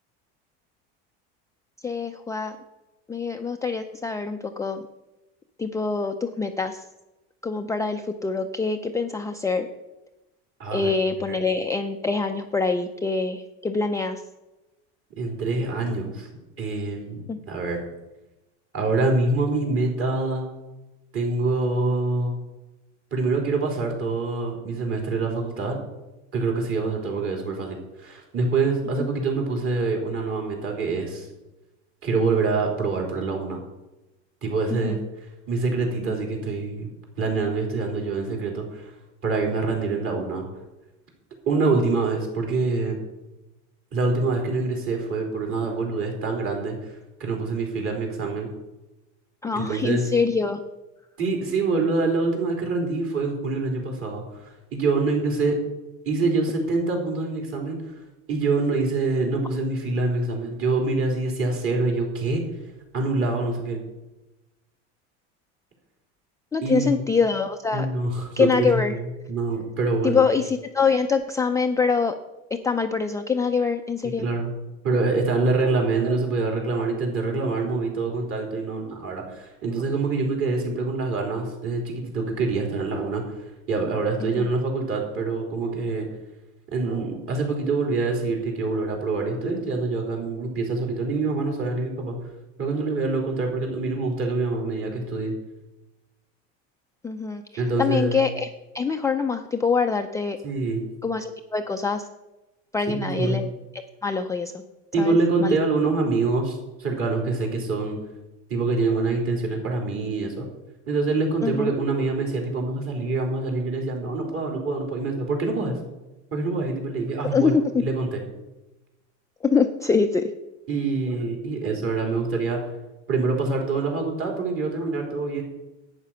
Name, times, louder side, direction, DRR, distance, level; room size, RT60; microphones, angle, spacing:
voice 1, 1.8-2.5 3.1-4.8 5.6-6.8 7.4-9.7 10.7-14.2 17.3-17.4 34.7-35.0 49.4-50.6 66.5-67.9 68.4-68.9 70.0-72.2 72.6-74.2 84.4-84.5 97.0-97.4 97.8-98.5 98.7-100.4 101.0-102.1 102.7-103.5 104.0-104.5 105.0-105.6 111.4-111.7 117.3-117.8 119.4-120.3, left 5 dB, 10° left, 4 dB, 0.5 m, -24 dB
voice 2, 10.6-11.4 15.2-16.3 16.6-17.8 18.7-20.4 21.1-22.3 23.1-25.8 26.3-31.3 32.0-33.6 34.4-36.9 37.2-38.9 39.2-40.6 41.5-43.0 43.9-48.5 49.5-50.1 51.2-55.6 56.1-58.0 58.3-62.5 62.9-63.8 66.6-67.0 67.7-70.2 74.0-74.5 74.8-83.2 83.7-86.1 86.7-92.2 92.6-95.3 97.6-98.2 100.4-100.9 102.9-103.4 104.9-108.0 108.5-110.4 110.9-115.8 116.3-117.5 117.8-118.2 120.7-122.6 123.1-125.4, right 3 dB, 40° right, 1 dB, 3.8 m, -25 dB
11.0 x 8.9 x 5.6 m, 1.0 s
supercardioid pair, 125°, 35 cm